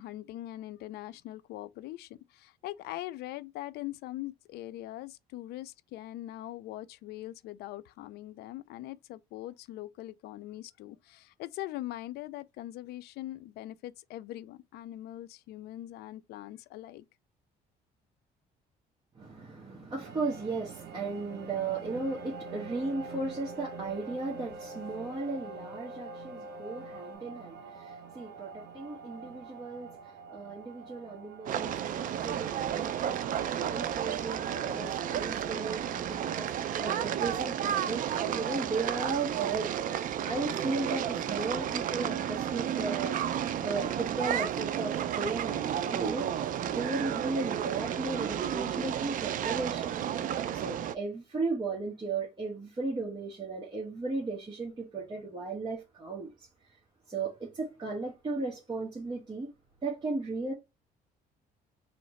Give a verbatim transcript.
hunting and international cooperation. Like, I read that in some areas, tourists can now watch whales without harming them, and it supports local economies too. It's a reminder that conservation benefits everyone, animals, humans, and plants alike. Of course, yes, and uh, you know it reinforces the idea that small and large actions go hand in hand. See, protecting individuals, uh, individual animals, they are right. I feel that if more people understood the uh, football effect of playing there will be a lot more engagement in conservation. So every volunteer, every donation, and every decision to protect wildlife counts. So it's a collective responsibility that can really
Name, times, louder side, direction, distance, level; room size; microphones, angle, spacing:
voice 1, 0.0-17.1, left 15 dB, 75° left, 0.4 m, -42 dB
voice 2, 19.1-33.4 33.7-39.7 40.2-43.2 43.6-49.9 50.5-56.5 57.1-59.5 59.8-60.5, right 3 dB, 25° right, 1.3 m, -36 dB
sound 1, 20.0-35.7, right 6 dB, 80° right, 0.9 m, -47 dB
sound 2, 21.8-27.2, left 3 dB, 5° right, 1.4 m, -47 dB
sound 3, 31.5-50.9, right 9 dB, 55° right, 0.4 m, -32 dB
3.1 x 3.0 x 4.0 m
cardioid pair, 110°, 17 cm